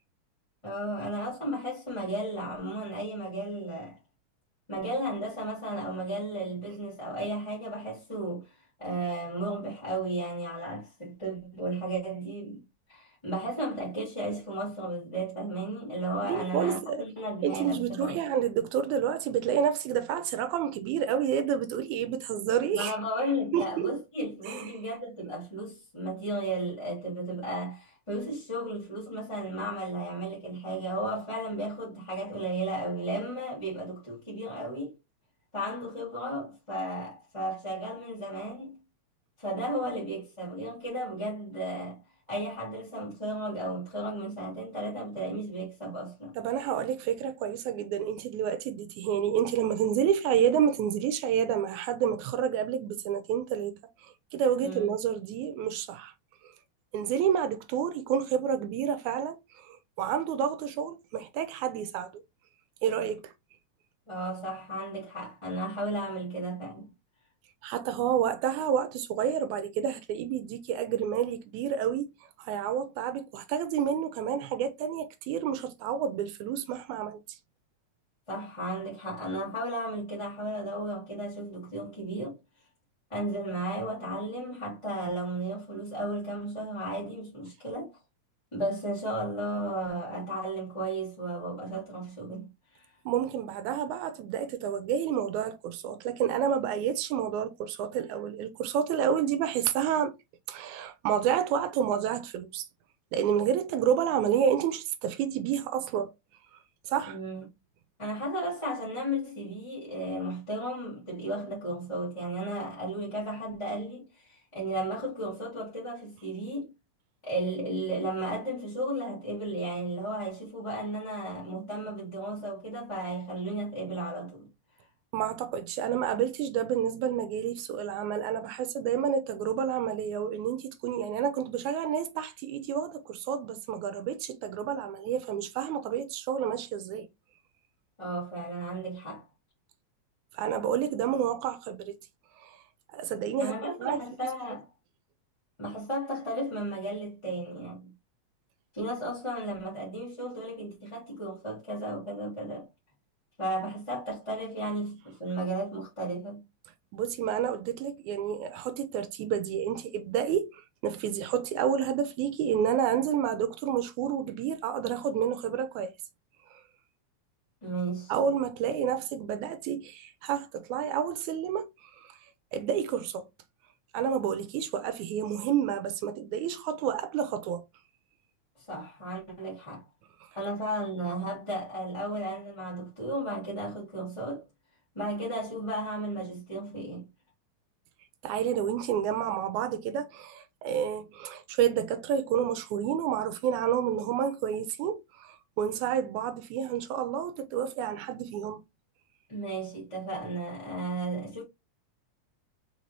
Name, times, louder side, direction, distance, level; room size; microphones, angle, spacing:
voice 1, 0.6-4.0 4.7-8.5 8.8-12.6 12.9-18.2 22.7-34.9 35.5-38.8 39.4-42.0 42.3-46.4 54.6-54.9 64.1-66.9 78.3-82.4 83.1-87.9 88.5-92.5 92.7-92.9 107.1-107.4 108.0-116.7 117.2-124.5 138.0-139.2 143.4-144.7 145.6-147.9 148.7-152.7 153.4-156.4 167.6-168.1 178.7-179.8 180.3-184.4 184.9-187.0 199.3-201.4, right 1 dB, 15° left, 1.7 m, -34 dB
voice 2, 16.2-17.0 17.4-23.0 23.5-24.0 24.5-24.8 39.8-40.0 46.4-56.1 56.4-56.5 56.9-62.2 62.8-63.3 67.6-72.1 72.4-77.4 93.1-100.2 100.5-102.6 103.1-106.1 106.9-107.2 125.1-137.1 140.3-141.9 142.4-142.6 142.9-144.3 156.9-165.9 166.5-166.6 168.1-172.2 172.5-173.3 173.9-177.6 180.2-180.3 188.2-198.6, right 9 dB, 85° right, 2.0 m, -29 dB
4.5 x 4.0 x 2.9 m
omnidirectional pair, 3.3 m